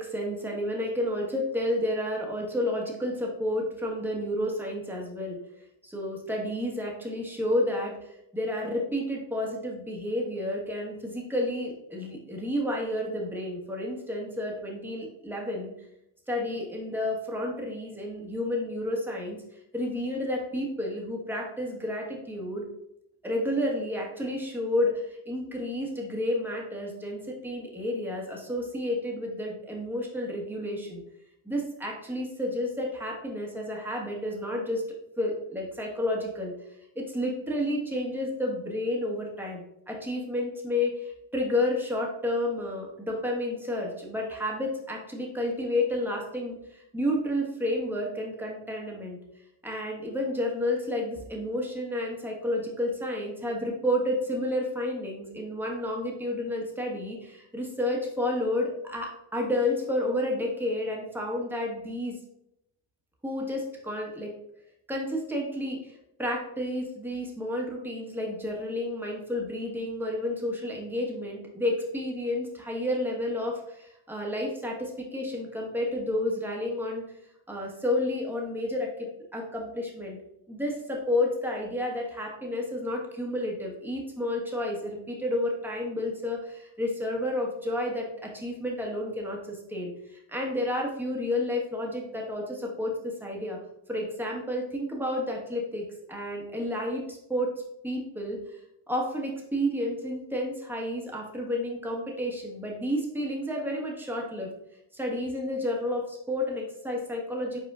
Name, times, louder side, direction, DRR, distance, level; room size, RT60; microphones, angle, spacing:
voice 1, 0.0-5.4 5.8-15.7 16.3-19.4 19.7-22.7 23.2-31.0 31.4-34.8 35.2-36.6 36.9-49.2 49.6-62.2 63.2-64.3 64.9-77.0 77.5-80.2 80.5-93.6 93.9-97.5 97.8-104.5 104.9-107.6, left 1 dB, 5° right, -1 dB, 1.3 m, -31 dB
5.1 x 4.2 x 2.4 m, 0.80 s
supercardioid pair, 70°, 50 cm